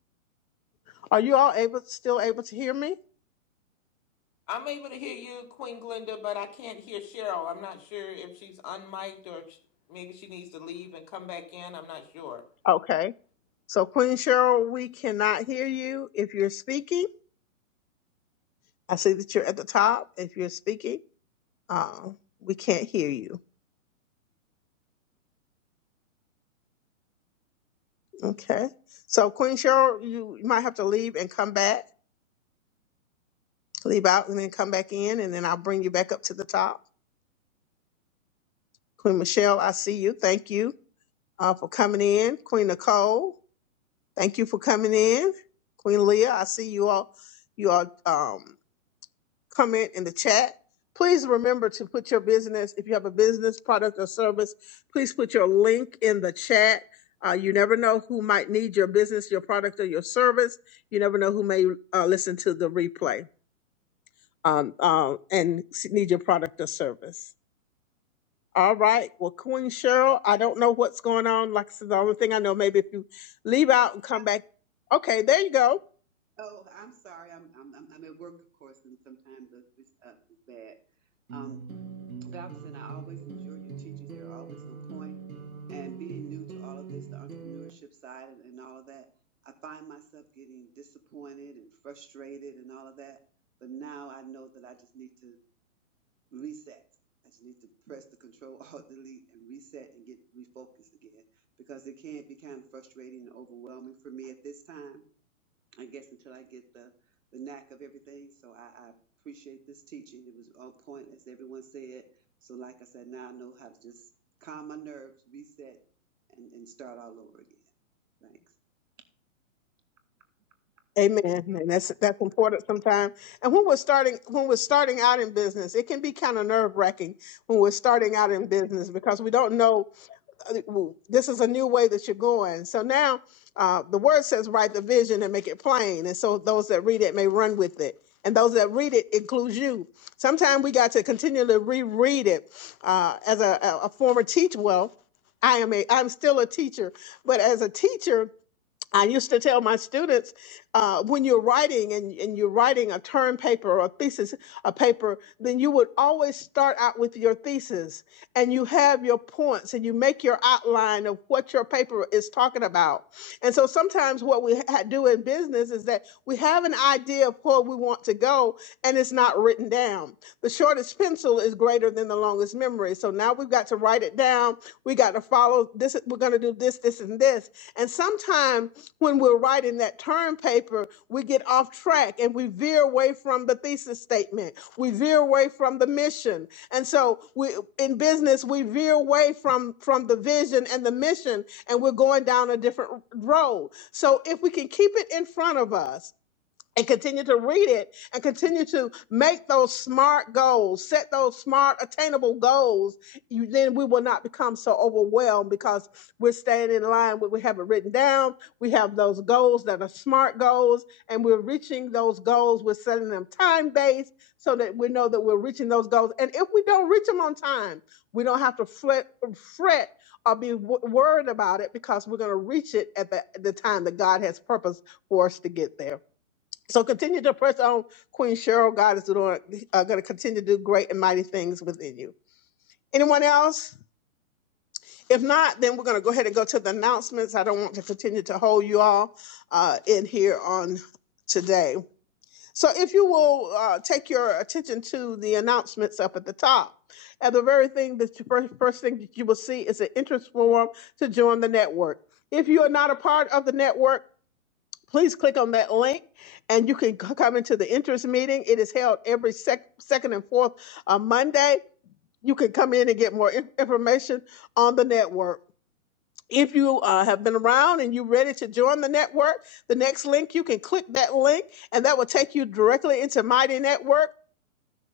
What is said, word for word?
Are you all able, still able to hear me? I'm able to hear you, Queen Glenda, but I can't hear Cheryl. I'm not sure if she's unmiked or if maybe she needs to leave and come back in. I'm not sure. Okay. So, Queen Cheryl, we cannot hear you if you're speaking. I see that you're at the top. If you're speaking, uh, we can't hear you. Okay. So, Queen Cheryl, you might have to leave and come back. Leave out and then come back in, and then I'll bring you back up to the top. Queen Michelle, I see you. Thank you uh, for coming in. Queen Nicole, thank you for coming in. Queen Leah, I see you all. You all um, comment in the chat. Please remember to put your business, if you have a business, product, or service, please put your link in the chat. Uh, you never know who might need your business, your product, or your service. You never know who may uh, listen to the replay um, uh, and need your product or service. All right. Well, Queen Cheryl, I don't know what's going on. Like I said, the only thing I know, maybe if you leave out and come back. Okay, there you go. Oh, I'm sorry. I'm I'm I'm at work, of course, and sometimes this stuff is bad. Um, Valcin, I always enjoy your teachings. They're always on point. And being new to all of this, the entrepreneurship side and, and all of that, I find myself getting disappointed and frustrated and all of that. But now I know that I just need to reset. I just need to press the control alt delete and reset and get refocused again, because it can be kind of frustrating and overwhelming for me at this time, I guess, until I get the, the knack of everything. So I, I appreciate this teaching. It was on point, as everyone said. So like I said, now I know how to just calm my nerves, reset, and, and start all over again. Thanks. Amen. And that's that's important sometimes. And when we're starting when we're starting out in business, it can be kind of nerve wracking when we're starting out in business, because we don't know. This is a new way that you're going. So now uh, the word says, write the vision and make it plain. And so those that read it may run with it. And those that read it includes you. Sometimes we got to continually reread it. Uh, as a, a former teacher, well, I am a I'm still a teacher, but as a teacher, I used to tell my students, uh, when you're writing and, and you're writing a term paper or a thesis, a paper, then you would always start out with your thesis, and you have your points and you make your outline of what your paper is talking about. And so sometimes what we ha- do in business is that we have an idea of where we want to go, and it's not written down. The shortest pencil is greater than the longest memory. So now we've got to write it down. We got to follow this. We're going to do this, this, and this. And sometimes when we're writing that term paper, we get off track and we veer away from the thesis statement. We veer away from the mission. And so we, in business, we veer away from, from the vision and the mission, and we're going down a different road. So if we can keep it in front of us and continue to read it and continue to make those smart goals, set those smart, attainable goals, you, then we will not become so overwhelmed, because we're staying in line with, we have it written down. We have those goals that are smart goals, and we're reaching those goals. We're setting them time-based so that we know that we're reaching those goals. And if we don't reach them on time, we don't have to fret, fret or be w- worried about it, because we're going to reach it at the, the time that God has purpose for us to get there. So continue to press on, Queen Cheryl. God is doing, uh, going to continue to do great and mighty things within you. Anyone else? If not, then we're going to go ahead and go to the announcements. I don't want to continue to hold you all uh, in here on today. So if you will uh, take your attention to the announcements up at the top. And the very thing that you first, first thing that you will see is an interest form to join the network. If you are not a part of the network, please click on that link and you can c- come into the interest meeting. It is held every sec- second and fourth uh, Monday. You can come in and get more in- information on the network. If you uh, have been around and you're ready to join the network, the next link, you can click that link and that will take you directly into Mighty Network.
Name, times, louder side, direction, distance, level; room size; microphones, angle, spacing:
voice 1, 1.1-2.9 12.6-13.1 13.7-17.1 18.9-21.0 21.7-22.1 22.4-23.4 28.1-28.7 29.1-31.8 33.8-36.8 39.0-40.7 41.4-43.3 44.2-45.4 45.8-47.0 47.6-48.4 49.6-50.5 51.0-54.5 54.9-56.8 57.2-60.5 60.9-63.3 64.4-67.1 68.5-74.4 74.9-75.8 121.0-129.8 130.5-133.2 133.6-137.9 138.2-139.9 140.2-144.9 145.4-148.3 148.9-158.0 158.3-166.0 166.3-170.1 170.4-178.7 179.0-196.0 196.8-205.8 206.2-208.3 208.6-210.8 211.1-214.0 214.5-217.8 218.1-219.9 220.3-224.8 225.1-226.0 226.7-227.8 228.2-232.1 232.9-233.7 235.1-240.9 241.3-241.8 242.6-246.7 246.9-251.9 252.3-254.0 254.9-259.6 259.9-261.6 262.2-265.4 266.3-269.4 269.7-274.1, left 11 dB, 90° left, 0.5 m, -23 dB
voice 2, 4.5-9.6 9.9-12.4, left 10 dB, 30° left, 1.5 m, -37 dB
voice 3, 76.4-79.7 80.0-80.8 81.3-81.6 82.2-85.1 85.7-89.1 89.4-93.2 93.6-95.4 96.3-96.8 97.2-101.2 101.6-105.0 105.7-106.9 107.3-108.9 109.2-112.0 112.4-114.1 114.4-115.8 116.3-117.5 118.2-118.4 121.5-121.6, right 7 dB, 65° right, 2.4 m, -46 dB
sound 1, 81.3-87.7, right 6 dB, 90° right, 2.2 m, -41 dB
13.5 x 6.5 x 5.2 m
hypercardioid pair, 150°, 41 cm